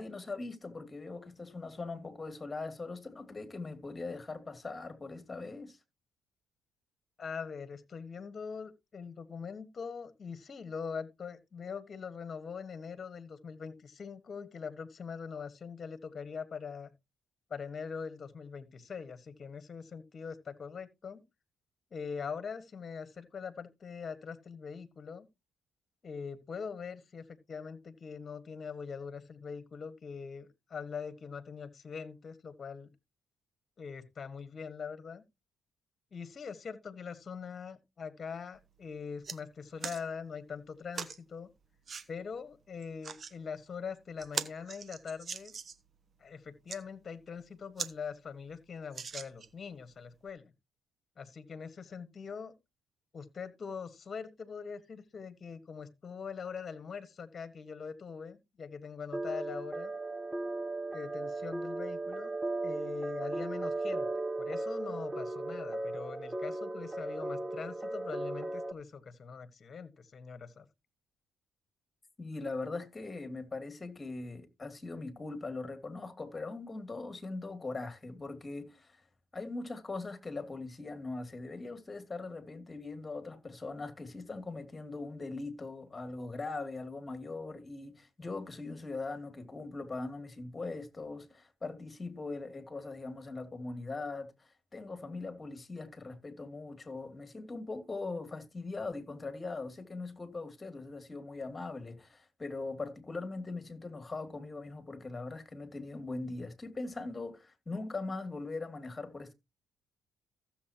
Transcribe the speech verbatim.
nadie nos ha visto porque veo que esta es una zona un poco desolada de Sora. ¿Usted no cree que me podría dejar pasar por esta vez? A ver, estoy viendo el documento y sí, lo actu- veo que lo renovó en enero del dos mil veinticinco y que la próxima renovación ya le tocaría para, para enero del dos mil veintiséis, así que en ese sentido está correcto. Eh, ahora, si me acerco a la parte de atrás del vehículo, eh, puedo ver si efectivamente que no tiene abolladuras el vehículo, que habla de que no ha tenido accidentes, lo cual eh, está muy bien, la verdad. Y sí, es cierto que la zona acá es más desolada, no hay tanto tránsito, pero eh, en las horas de la mañana y la tarde efectivamente hay tránsito por las familias que vienen a buscar a los niños a la escuela. Así que en ese sentido, usted tuvo suerte, podría decirse, de que como estuvo a la hora de almuerzo acá, que yo lo detuve, ya que tengo anotada la hora de detención del vehículo, eh, había menos gente. Por eso no pasó nada, pero en el caso que hubiese habido más tránsito, probablemente esto hubiese ocasionado un accidente, señora Saf. Y la verdad es que me parece que ha sido mi culpa, lo reconozco, pero aún con todo siento coraje, porque hay muchas cosas que la policía no hace. ¿Debería usted estar de repente viendo a otras personas que sí están cometiendo un delito, algo grave, algo mayor? Y yo que soy un ciudadano que cumplo pagando mis impuestos, participo en, en cosas, digamos, en la comunidad, tengo familia policías que respeto mucho, me siento un poco fastidiado y contrariado. Sé que no es culpa de usted, usted ha sido muy amable, pero particularmente me siento enojado conmigo mismo porque la verdad es que no he tenido un buen día. Estoy pensando nunca más volver a manejar por este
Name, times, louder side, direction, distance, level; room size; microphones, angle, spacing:
voice 1, 0.0-5.8 72.2-79.0 79.3-109.3, left 3 dB, 25° left, 2.6 m, -41 dB
voice 2, 7.2-16.9 17.5-21.2 21.9-25.3 26.0-32.9 33.8-35.2 36.1-41.5 42.1-45.5 46.2-50.5 51.2-52.5 53.1-59.9 60.9-62.3 62.6-64.1 64.4-70.6, left 6 dB, 45° left, 1.6 m, -42 dB
sound 1, 38.6-38.7 39.0-39.4 39.8-40.0 40.9-41.2 41.9-42.1 42.8-43.3 43.8-43.9 44.2-45.9 46.5-46.8 47.4-47.5 47.8-47.9 48.3-48.4 48.9-49.6 50.3-50.4, right 5 dB, 45° right, 1.1 m, -40 dB
sound 2, 59.1-68.7, right 2 dB, 15° right, 0.9 m, -36 dB
15.0 x 7.5 x 3.0 m
supercardioid pair, 70°, 0 cm